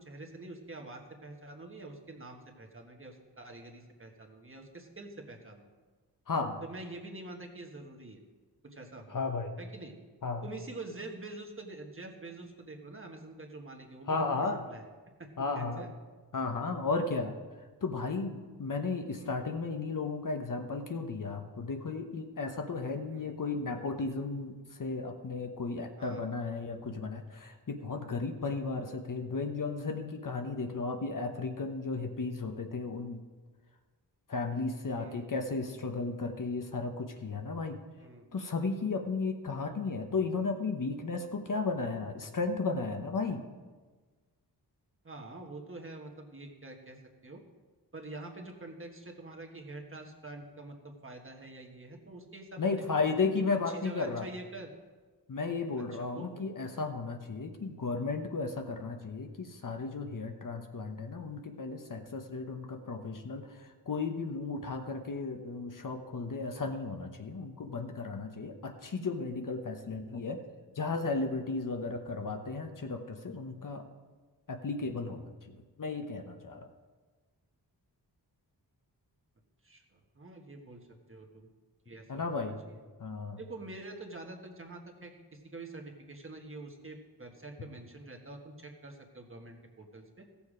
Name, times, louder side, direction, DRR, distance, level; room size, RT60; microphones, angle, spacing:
voice 1, 0.0-5.7 6.6-8.2 8.7-9.2 9.6-9.9 10.4-14.8 15.2-15.9 19.1-19.3 23.1-23.4 26.0-26.2 34.9-35.3 38.0-38.2 45.0-47.0 47.2-47.4 47.9-52.8 53.7-54.7 56.0-56.3 57.8-57.9 79.6-81.5 81.8-82.8 83.4-90.2, right 2 dB, 30° right, 2 dB, 1.5 m, -46 dB
voice 2, 6.3-6.6 9.1-9.6 10.2-10.4 14.1-14.6 15.4-15.9 16.3-17.3 17.8-33.2 34.3-37.8 38.3-43.4 52.6-54.3 55.3-70.4 70.7-73.8 74.5-76.7 82.1-82.6 83.0-83.4, left 4 dB, 50° left, 5 dB, 1.0 m, -34 dB
15.0 x 7.1 x 4.9 m, 1.4 s
wide cardioid pair, 95°, 41 cm